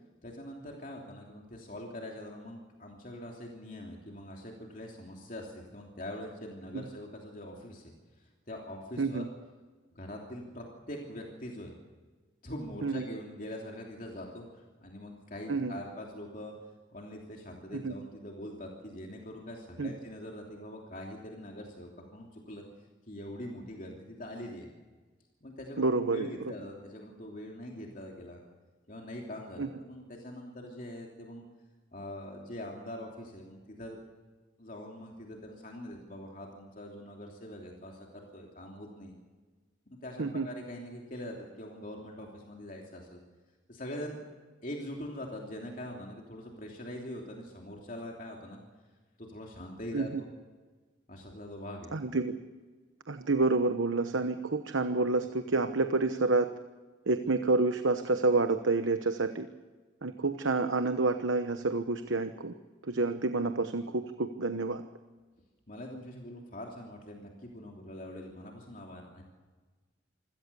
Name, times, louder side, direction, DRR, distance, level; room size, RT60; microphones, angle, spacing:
voice 1, 0.2-7.9 8.2-9.2 9.9-11.7 12.4-16.5 16.9-22.6 23.1-24.7 25.4-25.9 26.1-28.4 28.9-31.4 31.9-34.0 34.6-39.1 40.0-43.2 43.7-44.2 44.6-48.6 49.2-50.3 51.1-52.0 65.7-69.2, left 1 dB, 45° left, 0 dB, 3.0 m, -43 dB
voice 2, 25.8-26.3 29.6-29.7 40.2-40.5 49.9-50.2 51.9-52.3 53.1-56.5 57.1-59.5 60.0-62.5 62.8-64.8, right 3 dB, 85° right, 8 dB, 1.1 m, -28 dB
26.5 x 17.0 x 7.0 m, 1.3 s
head